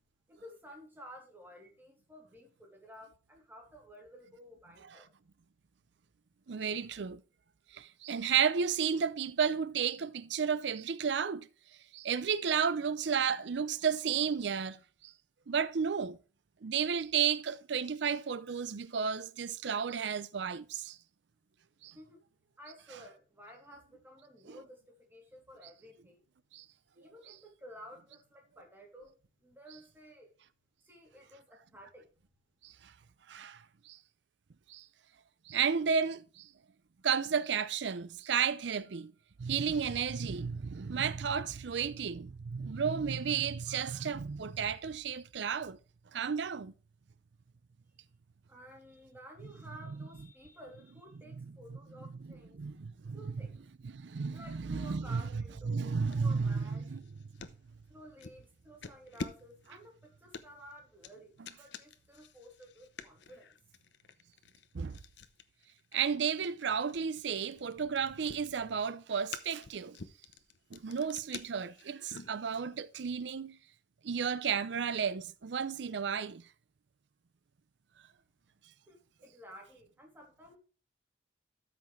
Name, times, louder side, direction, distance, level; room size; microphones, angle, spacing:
voice 1, 0.3-5.1 21.9-22.2 22.6-24.8 25.1-26.2 26.9-29.1 29.4-30.3 30.9-32.1 48.5-52.6 53.1-53.6 54.3-56.9 57.9-63.5 78.8-80.6, equal, 10° right, 2.9 m, -53 dB
voice 2, 6.5-7.2 7.7-11.5 11.9-15.1 15.5-16.2 16.6-21.0 21.8-21.9 24.5-24.6 26.5-26.6 27.3-27.4 32.6-32.7 33.3-34.0 34.7-34.8 35.5-36.5 37.0-39.1 39.4-45.8 46.1-46.7 52.2-53.3 53.8-55.2 55.6-57.0 64.7-65.0 65.9-70.0 70.7-73.6 74.0-76.4, right 6 dB, 70° right, 0.5 m, -33 dB
waterbottle tilted, 56.1-57.6 58.2-58.4 58.8-72.8, left 4 dB, 70° left, 0.8 m, -48 dB
13.0 x 5.9 x 3.2 m
head